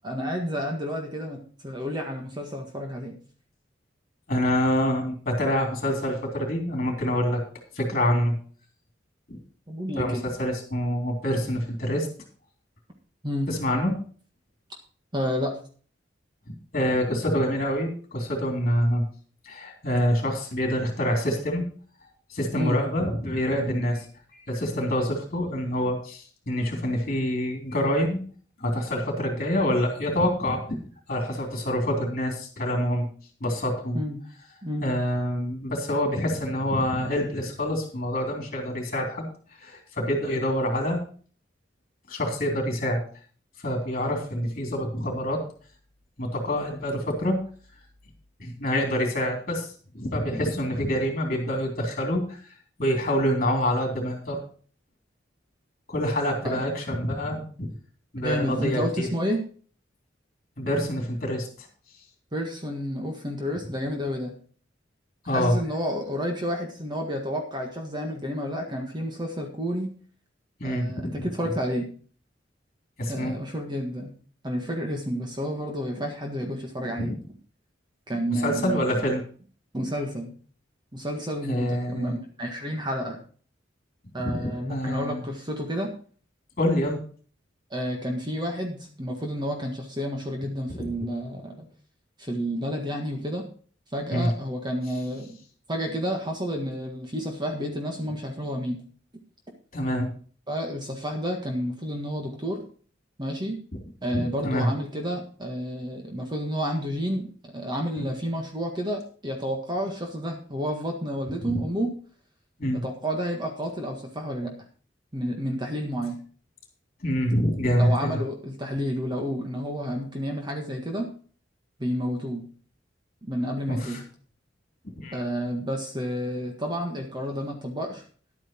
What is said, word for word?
انا قاعد زهقان دلوقتي كده، ما تقول لي على مسلسل اتفرج عليه؟ أنا بتابع مسلسل الفترة دي. أنا ممكن أقول لك فكرة عنه. قول لي بتابع كده. مسلسل اسمه بيرسون اوف انترست. امم. تسمع عنه؟ آه لا. آه، قصته جميلة أوي. قصته إن آه، شخص بيقدر يخترع سيستم سيستم امم. مراقبة بيراقب الناس. السيستم ده وظيفته إن هو إن يشوف إن في جرائم هتحصل الفترة الجاية ولا لأ، يتوقع على حسب تصرفات الناس، كلامهم، بصاتهم. امم. امم. آم، بس هو بيحس إن هو هيلبلس خالص في الموضوع ده، مش هيقدر يساعد حد. فبيبدأ يدور على شخص يقدر يساعد. فبيعرف إن في ضابط مخابرات متقاعد بقاله فترة هيقدر يساعد، بس فبيحسوا إن في جريمة بيبدأوا يتدخلوا ويحاولوا يمنعوها على قد ما يقدروا. كل حلقة بتبقى آه أكشن بقى جامد. انت بقضية قلت اسمه جديدة. ايه؟ بيرسون اوف انترست. بيرسون اوف انترست، ده جامد قوي ده. حاسس ان اه. هو قريب شويه، حاسس ان هو بيتوقع الشخص ده يعمل جريمه ولا لا. كان في مسلسل كوري، آه انت امم. اكيد اتفرجت عليه. آه اسمه مشهور جدا. انا مش فاكر اسمه، بس هو برضه ما ينفعش حد ما يكونش يتفرج عليه. كان مسلسل آه ولا فيلم؟ مسلسل مسلسل آه. مت... عشرين حلقة. آه ممكن أقول لك آه. قصته كده. قول لي يلا. آه كان في واحد المفروض إن هو كان شخصية مشهورة جدا في ال- في البلد يعني وكده. فجأة مم. هو كان آه، فجأة كده حصل إن في سفاح بيقتل ناس هما مش عارفين هو مين. تمام. فالسفاح ده كان المفروض إن هو دكتور. ماشي. آه برضو عامل تمام. كده. آه، المفروض إن هو عنده جين، آه عامل فيه مشروع كده يتوقعه الشخص ده هو في بطن والدته أمه. مم. يتوقعه ده هيبقى قاتل أو سفاح ولا لأ، من من تحليل معين. مم. لو جامد ده. عملوا التحليل ولقوه إن هو ممكن يعمل حاجة زي كده، بيموتوه من قبل ما يتولد. اوف. آه بس آه طبعا القرار ده ما اتطبقش.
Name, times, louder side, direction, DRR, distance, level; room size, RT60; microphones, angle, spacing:
voice 1, 0.0-3.1 9.7-10.2 13.2-13.5 15.1-15.5 22.6-22.8 33.9-34.2 34.6-34.9 56.4-56.7 58.2-59.4 62.3-64.3 65.3-69.9 70.6-71.9 73.1-74.1 74.4-77.4 78.1-79.0 79.7-80.3 80.9-83.2 84.1-85.9 87.7-91.6 92.2-93.5 93.9-95.4 95.7-98.8 100.5-102.6 103.2-103.6 104.0-111.9 112.7-114.5 115.1-116.2 117.8-121.1 121.8-122.4 123.2-124.0 125.1-128.0, equal, 25° right, 2 dB, 1.7 m, -30 dB
voice 2, 4.3-7.4 7.7-8.4 9.3-9.4 9.9-12.1 13.5-14.0 16.7-19.0 19.4-21.6 22.3-24.1 24.3-28.2 28.6-30.6 31.1-33.1 33.4-34.0 34.8-39.3 39.6-41.0 42.1-43.0 43.6-45.4 46.2-47.4 48.4-49.7 49.9-52.4 52.8-54.4 55.9-57.7 58.1-59.1 60.6-61.7 65.3-65.6 70.6-71.3 73.0-73.3 77.0-77.1 78.3-79.2 81.4-82.1 84.2-85.2 86.6-87.0 90.7-90.9 94.1-94.3 99.7-100.1 104.1-104.7 108.0-108.1 111.4-111.6 112.6-112.8 117.0-118.2 123.7-124.0 125.0-125.2, equal, 45° left, 2 dB, 3.0 m, -26 dB
11.0 x 9.1 x 4.5 m, 0.43 s
head